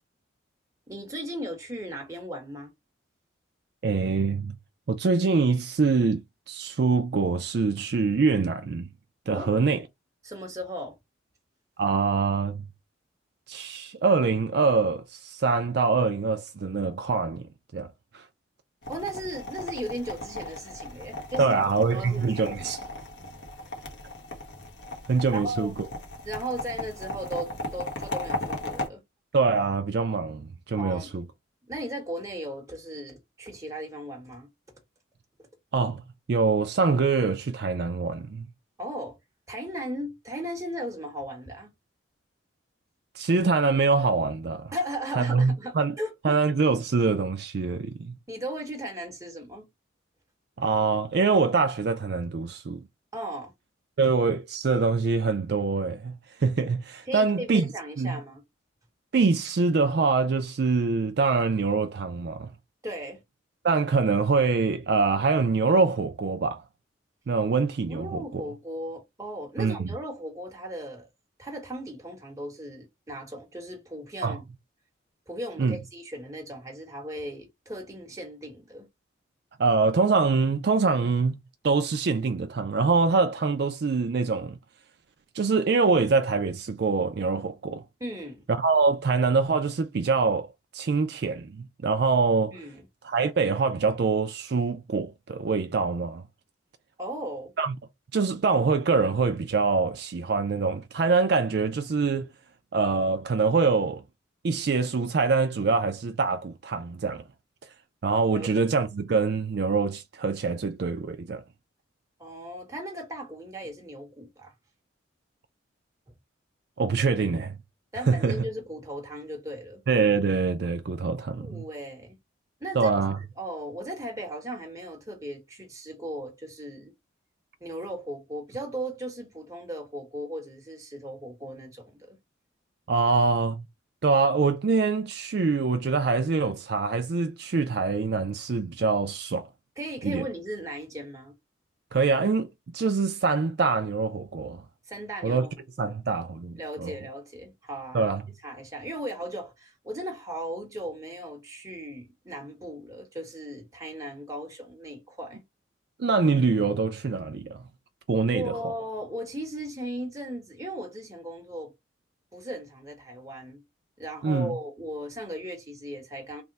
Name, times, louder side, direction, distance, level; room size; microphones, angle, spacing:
voice 1, 0.9-2.7 9.3-9.5 10.2-11.0 18.9-21.6 21.9-22.7 25.3-25.8 26.2-29.0 30.8-31.1 31.7-34.5 38.8-39.2 39.5-41.7 44.7-46.4 48.3-49.7 53.1-53.5 57.1-58.4 62.8-63.2 67.9-71.1 71.4-74.4 75.3-78.9 88.0-88.4 92.5-92.9 97.0-97.5 108.3-108.5 112.2-114.5 117.9-119.8 121.4-122.2 122.6-122.9 123.2-126.9 127.6-132.2 139.8-141.3 144.9-145.9 146.6-148.1 148.4-155.4 158.3-161.7 162.3-163.6 164.0-166.4, right 1 dB, 15° right, 1.2 m, -37 dB
voice 2, 3.8-4.6 4.9-8.9 9.3-9.8 11.8-12.7 13.5-17.5 17.7-17.9 18.1-18.2 21.4-22.8 25.1-25.7 29.3-31.2 35.7-36.0 36.3-38.5 43.1-44.7 45.1-45.9 46.2-48.2 50.6-52.8 54.0-57.7 58.0-58.2 59.1-62.5 63.6-66.6 67.3-68.4 69.6-69.9 74.2-74.4 75.6-75.8 79.6-81.4 81.6-84.6 85.3-87.8 88.6-92.5 93.0-96.2 97.6-97.7 98.1-102.3 102.7-104.0 104.4-107.2 108.0-111.4 116.8-117.6 118.1-118.4 119.9-121.6 122.7-123.2 132.9-133.7 134.0-139.5 140.0-140.3 141.9-144.6 145.2-145.5 145.8-146.9 147.9-148.2 156.0-157.6 158.1-158.6 164.2-164.6, right 4 dB, 55° right, 0.4 m, -24 dB
sound 1, 18.8-28.9, left 2 dB, 65° left, 1.1 m, -36 dB
3.5 x 2.1 x 4.0 m
head